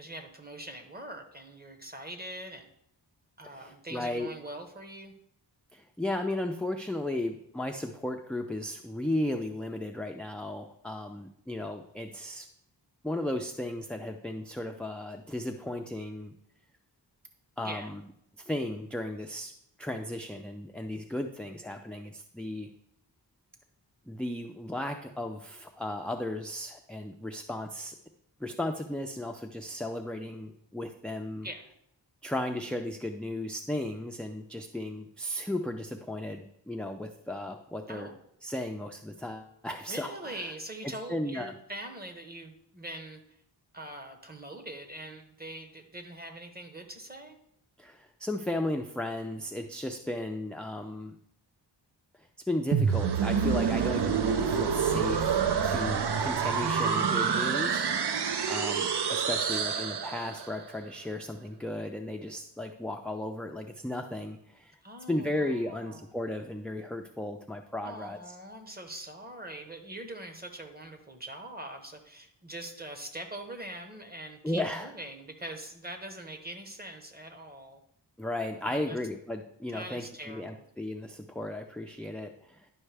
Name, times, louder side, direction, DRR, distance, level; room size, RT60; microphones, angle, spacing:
voice 1, 0.0-2.7 3.4-5.1 17.6-17.9 31.4-31.7 37.9-38.2 39.9-43.2 43.7-47.4 64.8-66.1 67.8-77.8 78.6-79.0 79.7-80.6, right 1 dB, 20° right, 4 dB, 1.0 m, -43 dB
voice 2, 3.4-4.3 5.7-12.5 13.0-16.3 17.6-18.0 18.5-19.5 19.8-22.7 24.1-27.9 28.4-31.5 32.2-38.1 38.4-40.5 40.8-41.5 47.8-51.2 52.2-64.8 65.1-68.2 74.4-74.9 78.2-82.7, left 1 dB, 5° left, 3 dB, 0.4 m, -35 dB
sound 1, 52.7-60.6, right 6 dB, 65° right, 0.7 m, -27 dB
11.0 x 5.4 x 3.4 m, 0.74 s
wide cardioid pair, 95°, 43 cm